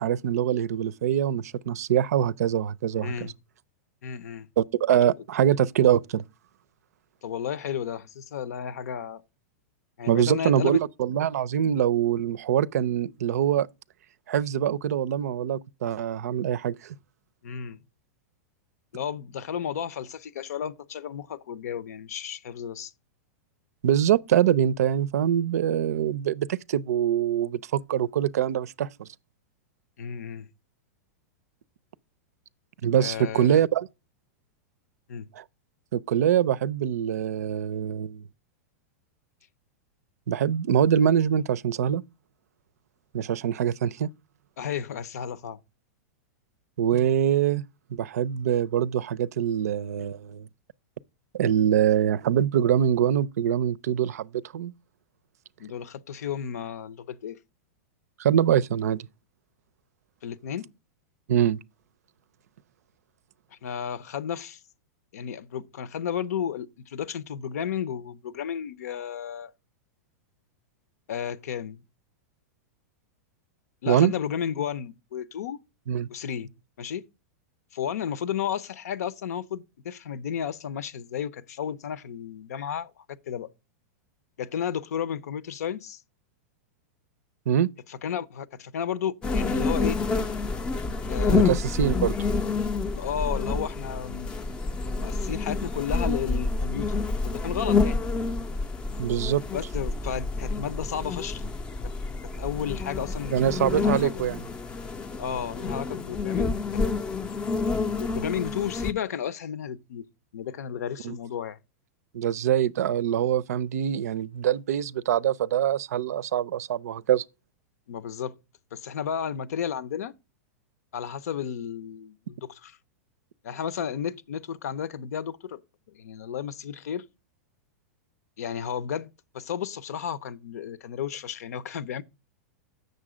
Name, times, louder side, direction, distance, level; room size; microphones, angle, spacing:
voice 1, 0.0-3.1 4.6-6.2 10.1-13.7 14.3-16.9 23.8-29.1 32.8-33.9 35.4-35.5 35.9-38.2 40.3-42.0 43.1-44.1 46.8-47.6 47.9-50.5 51.3-54.7 58.2-59.0 61.3-61.6 73.9-74.1 75.9-76.1 87.5-87.7 91.3-92.2 99.0-99.4 103.3-104.4 111.0-111.1 112.1-117.2, right 10 dB, 85° right, 0.5 m, -24 dB
voice 2, 2.9-3.3 4.0-4.5 7.2-9.2 10.0-10.8 17.4-17.8 18.9-22.9 30.0-30.5 33.0-33.6 35.1-35.3 44.6-45.6 55.6-57.4 60.2-60.7 63.5-64.6 65.1-69.5 71.1-71.8 73.8-75.6 76.1-76.5 76.8-77.1 77.7-83.5 84.4-86.0 87.9-90.0 91.1-91.5 91.8-91.9 92.9-94.3 95.0-98.0 99.5-101.4 101.8-101.9 102.2-104.3 105.2-106.8 108.0-110.1 110.3-111.6 117.9-118.4 118.7-120.1 120.9-122.8 123.4-125.6 125.9-127.1 128.4-129.1 129.3-132.0, left 8 dB, 85° left, 0.7 m, -33 dB
sound 1, 89.2-108.9, left 4 dB, 10° left, 0.4 m, -28 dB
7.6 x 6.7 x 4.9 m
supercardioid pair, 160°, 8 cm